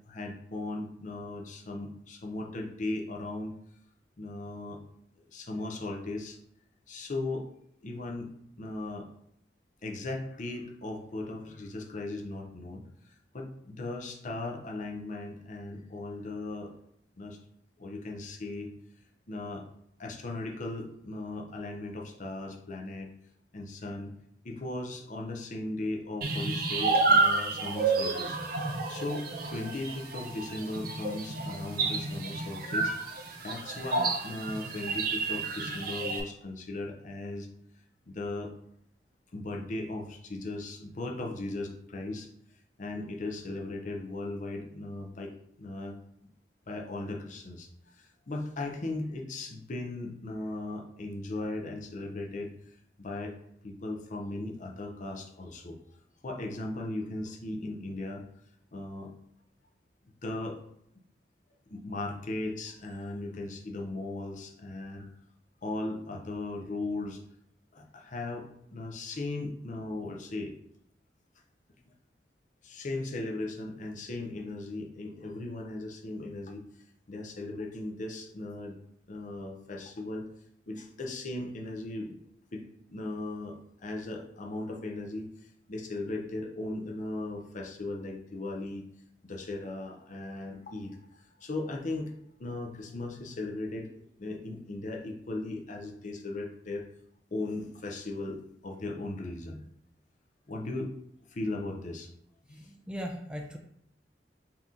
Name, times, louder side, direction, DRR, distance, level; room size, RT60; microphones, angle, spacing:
voice 1, 0.1-3.5 4.2-4.8 5.3-6.4 6.9-7.5 7.8-8.3 8.6-9.1 9.8-12.8 13.3-16.7 17.2-17.4 17.8-18.7 19.3-19.6 20.0-23.1 23.5-24.1 24.4-28.4 28.9-32.9 33.4-37.5 38.1-38.5 39.3-42.3 42.8-45.9 46.7-47.7 48.3-52.5 53.0-53.4 53.6-55.8 56.2-58.2 58.7-59.1 60.2-60.6 61.7-65.1 65.6-67.2 67.7-70.5 72.6-76.6 77.1-78.8 79.1-80.3 80.7-82.2 82.5-82.6 82.9-85.3 85.7-88.9 89.2-91.0 91.4-92.1 92.4-93.9 94.2-96.8 97.3-99.6 100.5-100.9 101.3-102.1 102.5-102.6, left 2 dB, 45° left, 1 dB, 0.6 m, -37 dB
sound 1, 26.2-36.2, right 3 dB, 55° right, 0.7 m, -30 dB
voice 2, 102.5-103.6, equal, 5° right, 1 dB, 0.4 m, -39 dB
3.7 x 2.9 x 3.7 m, 0.71 s
head